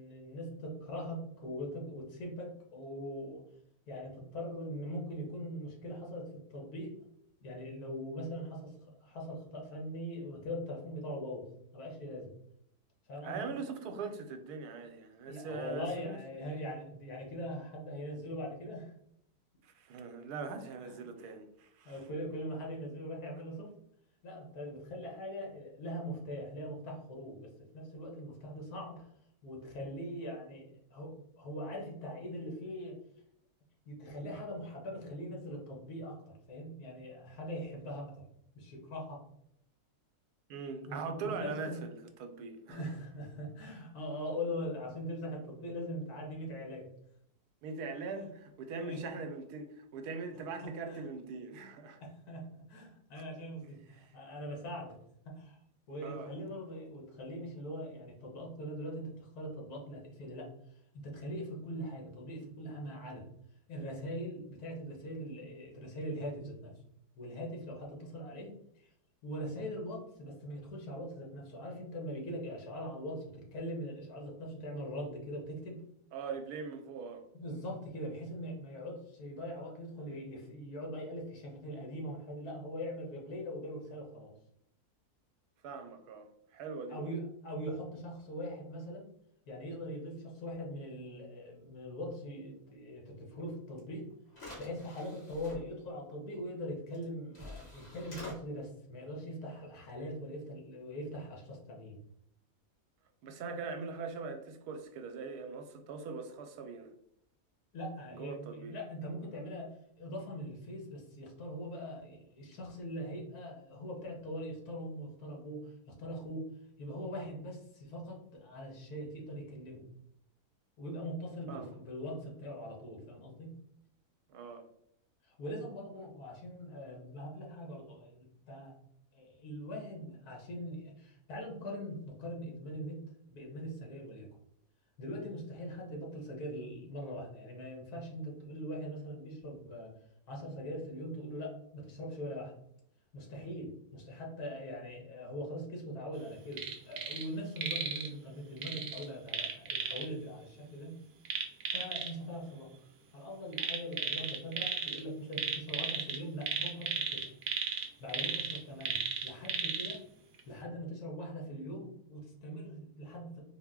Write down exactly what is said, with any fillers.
الناس تكرهك وت- وتسيبك، ويعني تضطر ان ممكن يكون مشكله حصلت في التطبيق. يعني لو مثلا حصل حصل خطأ فني كده التليفون بتاعه باظ، ما بقاش ليه لازم. فاهم؟ هيعملوا سوفت وخلصت الدنيا عادي يعني، بس لا والله، بس يعني يعني يعني كده حد هينزله بعد كده. لا محدش هينزله تاني. أو كل كل ما حد ينزله يروح يعمل له صفر. لا، انت بتخلي حاجه لها مفتاح، لها مفتاح خروج، بس في نفس الوقت المفتاح ده صعب، وتخليه يعني هو هو عارف التعقيد اللي فيه، تخليها حاجه محببه، تخليه ينزل التطبيق اكتر. فاهم؟ يعني حاجه يحبها اكتر مش يكرهها. امم وفي, هحط له وفي اعلانات نفس في التطبيق. اه اه اقول له عشان تمسح التطبيق لازم تعدي مية علاج. مية اعلان وتعمل شحن ب ميتين، وتعمل تبعت لي كارت ب ميتين. انا عشان انا بساعدك. اه. وتخليه برضه ايه، وتخليه مش اللي هو يعني التطبيقات كلها دلوقتي انت بتختار التطبيقات اللي هتقفلها، لا، انت تخليه يقفل كل حاجه، تطبيق يقفل كل حاجه ما عدا الرسائل بتاعت الرسائل الرسائل الهاتف ذات نفسه، والهاتف لو حد اتصل عليه، ورسائل الواتس بس ما يدخلش على الواتس ذات نفسه. عارف انت لما بيجي لك اشعار على الواتس وتتكلم من الاشعار ذات نفسه، تعمل رد كده وتكتب. اه ريبلاي من فوق اه. بالظبط كده، بحيث ان ما يقعدش يضيع وقت يدخل يف- يقعد بقى يقلب في الشاشات القديمه والحاجات دي. لا، هو يعمل ريبلاي لو جاله رساله وخلاص. فاهمك اه، حلوه دي او برضه. ي- او يحط شخص واحد مثلا، يعني يقدر يضيف شخص واحد من ال من الواتس ي- تضيفه له في التطبيق، بحيث في حالات الطوارئ يدخل على التطبيق ويقدر يتكلم يتكلم بالشخص ده بس، ما يقدرش يفتح حالات ولا يفتح ويفتح اشخاص تانيين. بس انا كده اعمل حاجه شبه الديسكورس كده، زي منصه التواصل بس خاصه بينا لا جوه إيه، التطبيق. لا، انت ممكن تعملها اضافه من الفيس، بس يختار هو بقى الشخص اللي هيبقى هو بتاع الطوارئ، يختار امه، يختار ابوه، يختار اخوه، يبقى هو واحد بس فقط على الشات يقدر يكلمه، ويبقى متصل بال- فاهم. بالواتس بتاعه على طول. فاهم قصدي؟ اه. ولازم برضه عشان آه، ما هقول لك حاجه برضه، انت آه، الواحد عشان تعال نقارن نقارن ادمان النت بادمان السجاير وليكن. دلوقتي مستحيل حد يبطل سجاير مره واحده، يعني ما ينفعش انت تقول لواحد مثلا بيشرب آه، عشر سجاير في اليوم تقول له لا ما تشربش ولا واحده. مستحيل مستحيل حتى يعني آه، هو خلاص جسمه اتعود على كده. آه، ونفس النظام لما الدماغ اتعود على اتعودت على الشكل ده، فمش هتعرف تبطل. على افضل حاجه اللي بيعملوها الدكاتره بيقول لك مثلا تشرب عشرة في اليوم، لا بكره تشرب تسعة، بعد بكره تشرب ثمانية، لحد كده، لحد ما تشرب واحده في اليوم وتستمر لحد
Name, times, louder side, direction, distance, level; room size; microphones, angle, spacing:
voice 1, 0.0-3.4 3.9-6.9 7.4-8.7 9.0-11.4 11.7-12.3 13.1-13.5 15.3-18.9 20.8-21.0 21.9-23.7 24.2-29.1 29.4-33.0 33.9-38.2 38.6-39.2 40.9-41.8 42.7-46.9 48.2-48.3 48.8-49.0 50.6-51.1 52.0-55.0 55.3-55.6 55.9-60.5 60.9-63.3 63.7-66.7 67.2-68.9 69.2-75.8 77.3-84.3 86.9-89.1 89.5-94.1 94.6-102.0 107.7-116.5 116.8-119.9 120.8-123.5 125.3-128.7 129.1-133.0 133.3-134.3 135.0-139.9 140.3-142.5 143.1-151.0 151.7-152.7 153.1-157.3 158.0-160.0 160.5-163.4, equal, 75° left, 1.6 m, -42 dB
voice 2, 13.2-16.2 19.6-22.0 40.5-42.8 47.6-52.0 56.0-56.3 76.1-77.2 85.6-87.1 103.2-106.9 108.1-108.8 121.5-121.7 124.3-124.7, right 4 dB, 85° right, 1.1 m, -41 dB
sound 1, 93.8-93.9 94.3-95.6 96.9-97.0 97.3-98.4, left 2 dB, 30° left, 1.1 m, -47 dB
sound 2, 146.5-147.3 147.6-148.1 148.6-150.1 151.3-152.1 153.5-155.0 155.3-160.0 160.4-160.5, right 6 dB, 65° right, 0.8 m, -35 dB
4.1 x 2.1 x 3.6 m
omnidirectional pair, 1.6 m